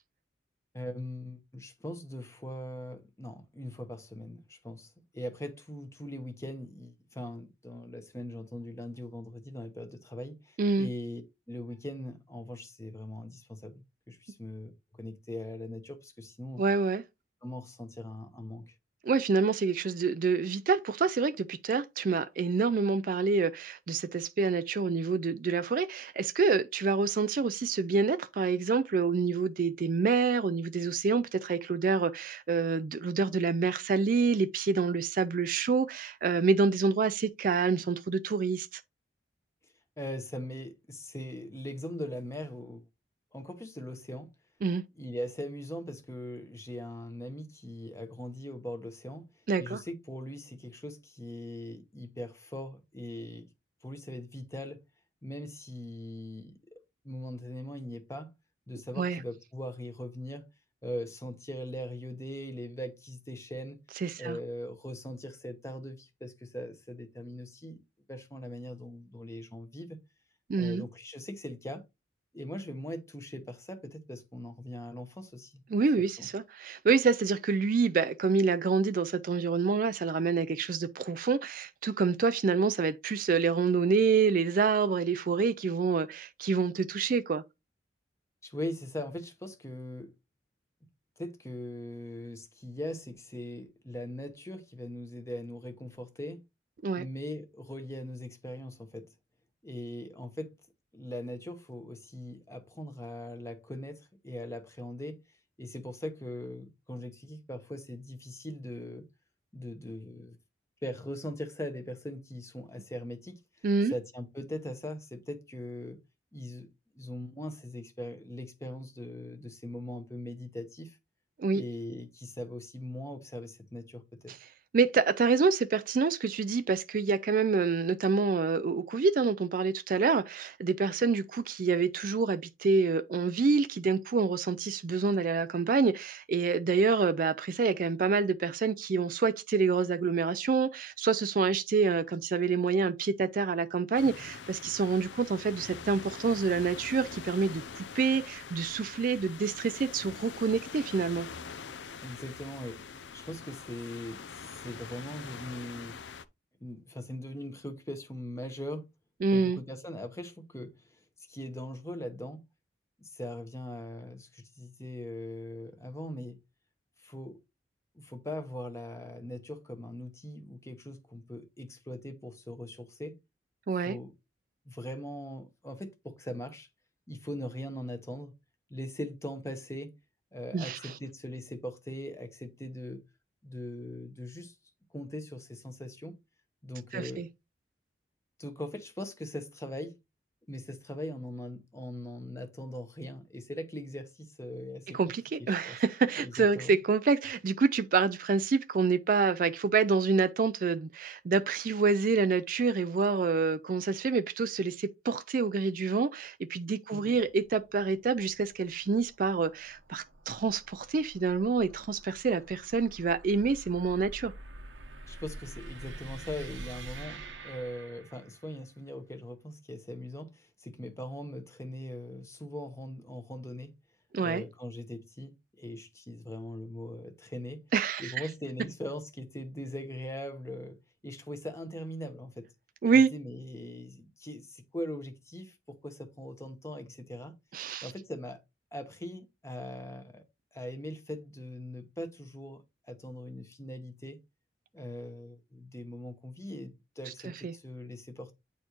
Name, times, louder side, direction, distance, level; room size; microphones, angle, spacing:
voice 1, 0.7-11.2 11.5-14.7 15.0-16.7 17.4-18.8 40.0-42.8 43.3-44.3 45.0-49.3 49.6-53.5 53.8-54.8 55.2-56.8 57.0-58.3 58.7-60.5 60.8-63.8 64.2-67.8 68.1-70.0 70.6-71.8 72.3-75.6 76.2-76.3 88.4-90.1 91.2-96.4 97.0-99.1 99.6-100.5 100.9-105.2 105.6-109.1 109.5-110.4 110.8-116.0 116.3-116.7 116.9-121.0 121.5-124.4 144.0-144.2 152.0-156.0 156.6-158.9 159.3-162.4 163.0-166.4 167.0-167.4 167.9-173.2 173.8-174.1 174.7-176.7 177.1-178.3 178.7-180.0 180.3-183.0 183.4-184.6 184.9-186.2 186.6-187.3 188.4-190.0 190.5-195.0 195.4-195.8 196.1-196.8 206.9-207.2 215.1-223.7 224.2-227.6 228.0-230.8 231.0-232.5 232.9-237.3 237.8-238.4 238.7-240.2 240.5-244.2 244.7-248.3, left 1 dB, 15° left, 1.0 m, -41 dB
voice 2, 10.6-10.9 16.6-17.0 19.0-38.8 44.6-44.8 49.5-49.8 59.0-59.2 64.0-64.4 70.5-70.8 75.7-87.4 96.8-97.1 113.6-113.9 121.4-121.6 124.3-124.4 124.7-151.3 159.2-159.6 173.7-174.0 180.5-180.9 186.9-187.3 194.9-214.3 224.1-224.4 227.7-228.2 232.8-233.1 237.5-237.9 247.4-247.5, right 5 dB, 45° right, 0.3 m, -27 dB
sound 1, 143.9-156.2, left 6 dB, 80° left, 0.6 m, -44 dB
sound 2, 207.2-218.6, right 2 dB, 85° right, 1.1 m, -47 dB
9.2 x 4.3 x 2.9 m
head